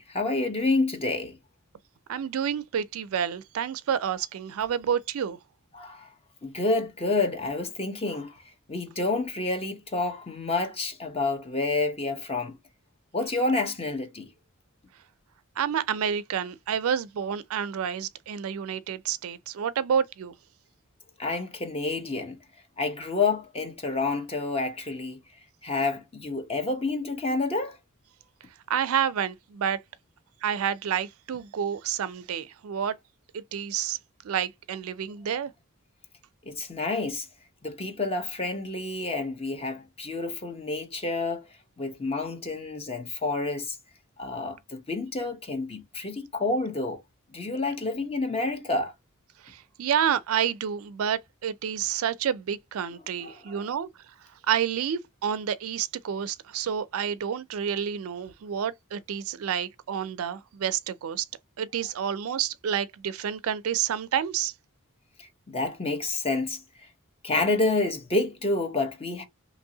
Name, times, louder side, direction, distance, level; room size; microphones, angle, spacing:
voice 1, 0.0-1.4 5.7-6.1 6.4-8.4 8.7-12.6 13.1-14.3 21.2-22.4 22.8-25.2 25.6-27.8 36.5-37.3 37.6-41.4 41.8-43.8 44.2-47.0 47.3-48.9 53.2-53.6 65.2-66.6 67.2-69.2, left 3 dB, 25° left, 0.8 m, -29 dB
voice 2, 2.1-5.4 15.6-20.3 28.7-29.8 30.4-33.0 33.3-34.0 34.2-35.5 49.4-53.9 54.5-61.3 61.6-64.5, right 8 dB, 70° right, 0.4 m, -29 dB
2.9 x 2.7 x 2.7 m
head